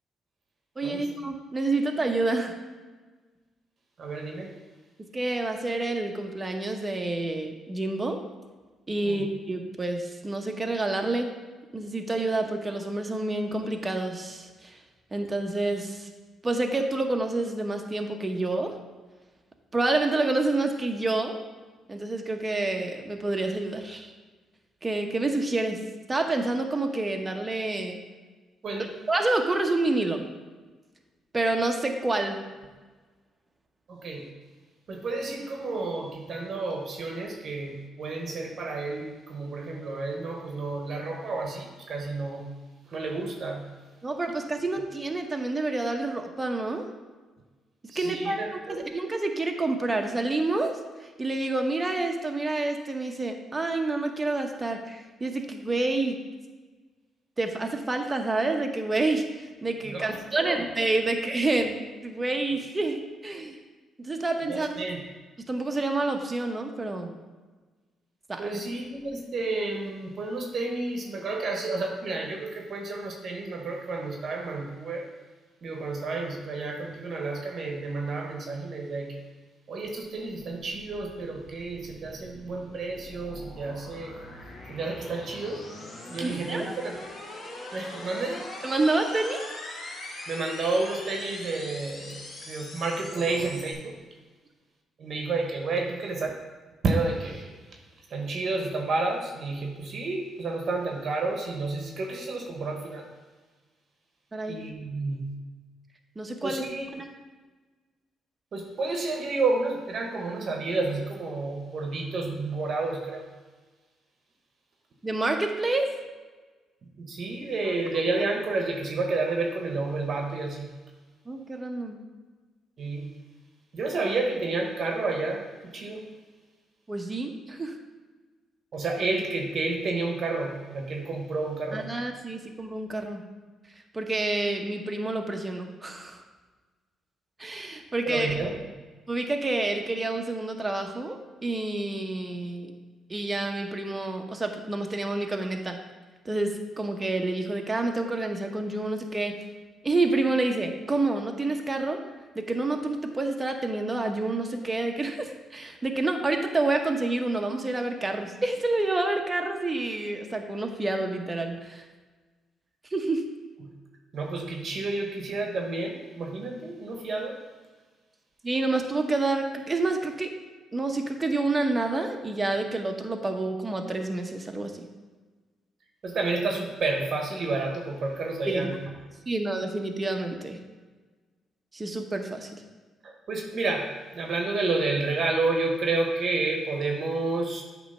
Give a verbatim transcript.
Oye, ¿Sabes? Nico, necesito tu ayuda. A ver, dime. Es que va a ser el cumpleaños de Jimbo y, Ujú. y, pues no sé qué regalarle. Necesito ayuda porque los hombres son bien complicados. Entonces, pues sé que tú lo conoces de más tiempo que yo. Probablemente lo conoces más que yo. Entonces creo que me podrías ayudar. ¿Qué, qué me sugieres? Estaba pensando como que en darle... Pues, Ahora se me ocurre es un vinilo, pero no sé cuál. ok. Pues puedes ir como quitando opciones que pueden ser para él, como por ejemplo, a él no, pues no, la ropa o así, pues casi no, no le gusta. No, pero pues casi no tiene, también debería darle ropa, ¿no? Es que neta, Sí, él nunca, se- él nunca se quiere comprar. Salimos y le digo, mira esto, mira esto, y me dice, ay, no, no quiero gastar. Y es de que, güey, te fa- hace falta, ¿sabes? De que, güey, de que no, calzones, de, de que, güey. Entonces estaba ya pensando, sé. pues tampoco sería mala opción, ¿no? Pero, ¿sabes? Pues sí, este, pues unos tenis, me acuerdo que así, o sea, mira, yo creo que pueden ser unos tenis, me acuerdo que cuando estaba en Vancouver, digo, cuando estaba en, allá contigo en Alaska, me, me mandaba mensaje y me decía que, oye, estos tenis están chidos, pero ¿qué? ¿Se te hace un buen precio? ¿Se te hace, se te hace que están chidos? Y yo dije, pues, pero, ¿me mandé? ¿Te mandaba tenis? Me mandó unos tenis de, de Marketplace en Facebook y me dijo de que, güey, ¿tú qué les sacas dinero de que están chidos, están baratos? Y dije, pues sí, o sea, no estaban tan caros y no sé, si- creo que sí se los compró al final. Caray, Y no sé pues cuál es. sí, pues puede ser, yo digo, unos, eran como unos Adidas, así como gorditos, morados, creo. ¿De Marketplace? Sí, de, de allá de Anchorage, de que se iba a quedar de ver con el hombre, el vato y así. Oh, qué random. Sí. Yo no sabía que tenían carro allá, qué chido. Pues sí. O sea, él, que, que él tenía un carro, o sea, que él compró un carro. Ah, sí, sí compró un carro. Porque mi primo lo presionó. ¿Lo Porque vendió? ubica que él quería un segundo trabajo y, y ya mi primo, o sea, nomás teníamos mi camioneta. Entonces, como que le dijo de que, ah, me tengo que organizar con Jun, no sé qué. Y mi primo le dice, ¿cómo? ¿No tienes carro? De que no, no, tú no te puedes estar atendiendo a Jun, no sé qué. De que, de que no, ahorita te voy a conseguir uno, vamos a ir a ver carros. Y se lo llevó a ver carros y sacó uno fiado, literal. No, pues qué chido, yo quisiera también. Imagínate, uno fiado. Sí, nomás tuvo que dar. Es más, creo que. No, sí, creo que dio una nada y ya de que el otro lo pagó como a tres meses, algo así. Pues también está súper fácil y barato comprar carros allá, Sí. ¿no? Sí, no, definitivamente. Sí, es súper fácil. Pues mira, hablando de lo del regalo, yo creo que podemos.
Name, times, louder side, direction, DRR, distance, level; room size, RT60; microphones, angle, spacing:
voice 1, 0.8-2.5 5.1-8.2 8.9-11.3 11.7-14.8 15.1-16.1 16.4-18.7 19.7-21.3 21.9-24.1 24.8-25.8 26.1-28.0 29.1-30.2 31.3-32.4 44.0-46.9 47.9-48.4 48.7-56.2 57.4-63.6 64.0-64.8 65.5-67.1 68.3-68.6 86.2-86.6 88.6-89.4 104.3-104.6 106.2-106.6 107.0-107.1 115.0-115.9 121.3-122.0 126.9-127.7 131.7-133.2 133.9-136.2 137.4-138.3 139.1-141.2 141.4-142.7 143.1-145.8 146.2-149.3 149.8-152.0 152.3-161.8 162.9-163.2 168.4-170.3 170.7-174.9 178.4-178.8 179.3-180.6 181.7-182.5, right 2 dB, 25° right, 3 dB, 0.9 m, -28 dB
voice 2, 4.0-4.6 9.0-9.3 28.6-28.9 33.9-34.3 34.9-42.5 42.9-43.7 47.9-49.0 59.8-60.6 64.4-65.0 68.4-75.1 75.6-79.2 79.7-84.2 84.7-85.7 86.1-87.0 87.7-88.5 90.3-94.0 95.0-96.3 96.8-97.8 98.1-103.1 104.5-105.3 106.4-106.8 108.5-113.3 117.0-120.7 122.8-123.2 123.7-126.1 128.7-131.8 138.0-138.5 163.6-163.7 164.1-167.4 176.0-178.8 183.0-187.6, right 3 dB, 55° right, 2 dB, 1.0 m, -30 dB
sound 1, 80.1-93.7, left 2 dB, 45° left, 1.4 m, -42 dB
8.4 x 3.1 x 5.5 m, 1.3 s
cardioid pair, 90°, 0 cm